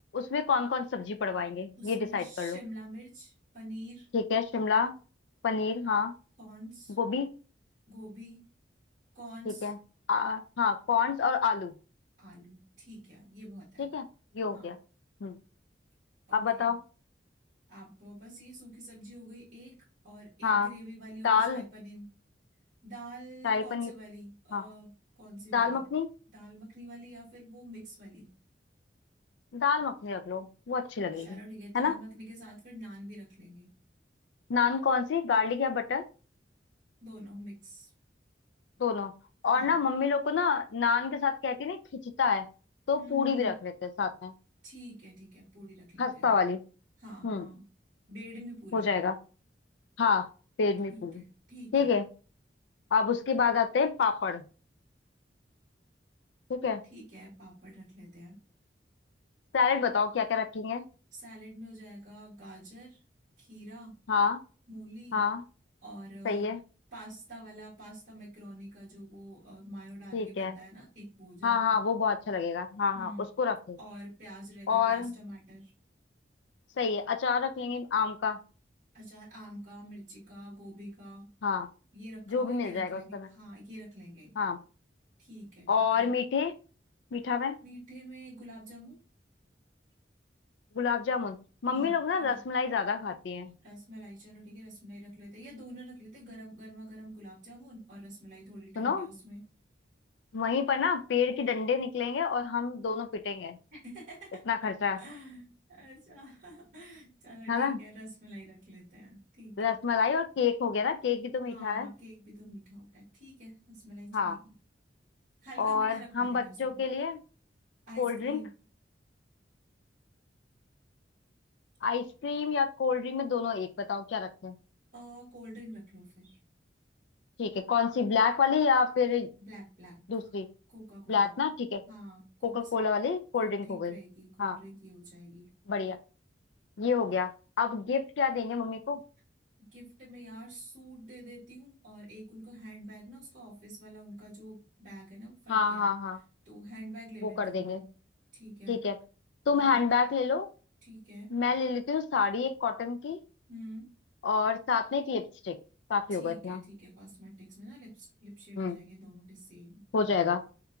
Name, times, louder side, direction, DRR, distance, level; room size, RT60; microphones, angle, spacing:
voice 1, 0.1-2.6 4.1-4.9 5.4-6.1 7.0-7.3 9.5-9.8 10.1-11.7 13.8-14.0 14.3-14.7 15.2-15.4 16.3-16.8 20.4-20.7 21.2-21.6 23.4-23.9 24.5-24.6 25.5-26.1 29.5-31.4 31.7-31.9 34.5-36.0 38.8-39.1 39.4-42.5 42.9-43.5 43.8-44.3 46.0-46.6 47.2-47.4 48.7-49.1 50.0-50.3 50.6-51.2 51.7-52.0 52.9-54.4 56.5-56.8 59.5-60.9 64.1-64.4 65.1-65.4 66.2-66.6 70.1-70.5 71.4-73.1 73.4-73.8 74.7-75.1 76.8-78.4 81.4-81.7 82.3-83.3 84.4-84.6 85.7-86.5 87.1-87.6 90.8-91.4 91.6-93.5 98.8-99.1 100.3-103.6 104.5-105.0 107.5-107.8 109.6-111.9 114.1-114.4 115.6-117.2 118.0-118.4 121.8-124.5 127.4-129.3 130.1-130.5 131.1-131.8 132.4-134.0 134.4-134.6 135.7-136.0 136.8-139.0 145.5-146.2 147.2-147.8 148.7-148.9 149.5-150.5 151.3-153.2 154.2-155.6 155.9-156.6 158.6-158.8 159.9-160.4, left 6 dB, 75° left, 8 dB, 0.4 m, -28 dB
voice 2, 1.8-4.1 6.4-7.0 7.9-8.4 9.1-9.7 12.2-13.9 14.5-14.7 16.3-16.7 17.7-22.1 22.8-24.9 25.2-25.9 26.3-28.3 31.2-33.7 37.0-37.9 39.5-39.8 43.0-43.5 44.6-46.3 47.0-47.6 48.1-48.9 50.9-51.9 56.9-58.4 61.1-63.0 63.4-63.9 64.7-65.2 65.8-66.5 66.9-71.8 72.9-73.3 73.8-75.7 78.9-81.3 81.9-84.4 85.2-86.1 87.6-89.0 91.7-92.4 93.6-99.4 103.7-104.4 105.0-109.8 111.4-114.5 115.4-116.8 117.9-118.5 124.9-126.4 129.5-130.0 130.7-131.3 131.9-132.7 133.3-135.5 139.7-145.9 146.5-147.8 148.3-148.8 149.5-149.8 150.8-151.3 153.5-153.9 156.1-159.8, equal, 45° right, -9 dB, 1.9 m, -47 dB
5.6 x 2.5 x 2.2 m, 0.35 s
head